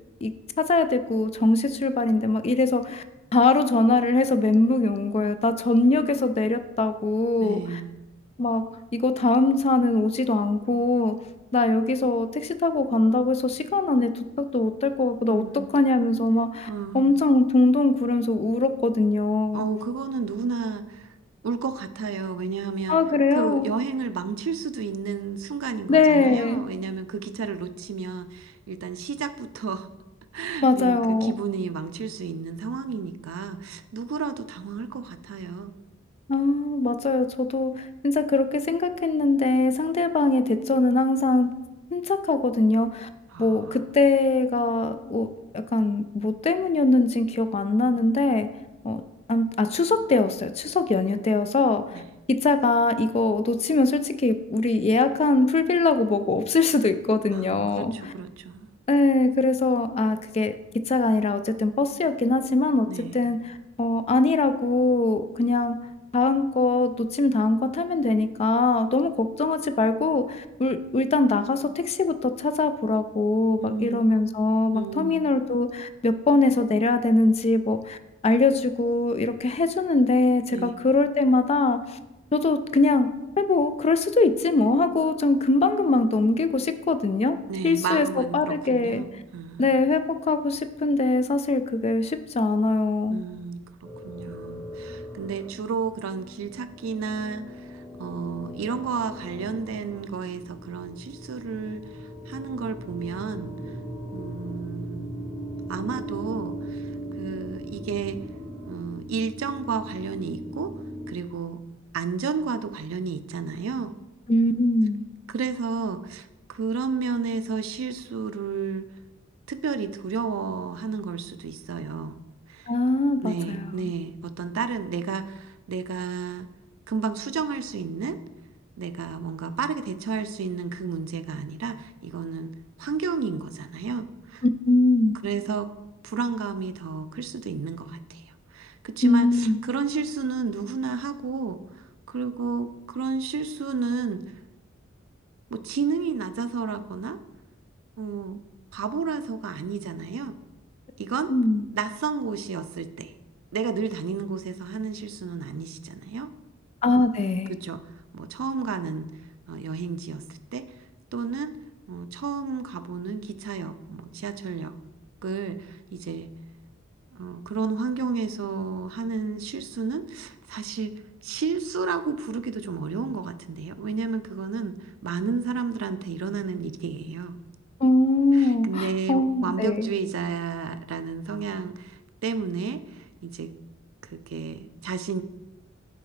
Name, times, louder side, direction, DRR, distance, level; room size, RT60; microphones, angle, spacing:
voice 1, 0.2-3.0 3.3-7.8 8.4-8.6 8.9-11.2 11.5-15.4 15.7-16.7 16.9-19.6 22.9-23.7 25.9-26.6 30.6-31.4 36.3-41.5 41.9-43.1 43.4-45.3 45.5-48.5 48.8-49.0 49.3-52.0 52.4-58.1 58.9-60.5 60.9-62.9 63.1-65.8 66.1-78.0 78.2-81.8 82.3-83.1 83.4-87.4 87.6-89.0 89.6-93.2 114.3-115.0 122.7-123.9 134.6-135.1 139.0-139.6 151.3-151.6 156.8-157.5 177.8-179.9, left 2 dB, 30° left, 11 dB, 0.3 m, -22 dB
voice 2, 7.4-7.9 15.3-15.7 16.7-17.2 19.5-21.1 21.4-23.0 23.4-29.9 30.3-35.7 43.3-43.8 51.9-52.0 57.3-58.7 62.8-63.2 73.6-74.0 74.7-75.2 80.5-80.8 87.5-89.8 93.1-103.5 104.1-105.1 105.7-106.9 107.2-108.2 108.7-110.7 111.1-111.6 111.9-113.9 115.3-118.9 119.5-122.2 122.5-122.7 123.2-126.5 126.9-128.2 128.8-134.4 135.2-135.7 136.0-138.2 138.5-141.6 142.1-144.2 145.5-147.2 148.0-148.4 148.7-150.4 151.0-151.3 151.7-153.1 153.5-156.3 157.5-157.8 158.1-159.1 159.5-160.2 160.5-160.7 161.1-161.5 161.9-164.7 165.2-166.3 167.1-170.9 171.2-177.4 178.3-183.5 184.1-185.2, right 5 dB, 85° right, 12 dB, 0.4 m, -31 dB
sound 1, 93.8-111.1, equal, 10° left, 1.4 m, -39 dB
10.0 x 3.9 x 3.2 m, 1.0 s
head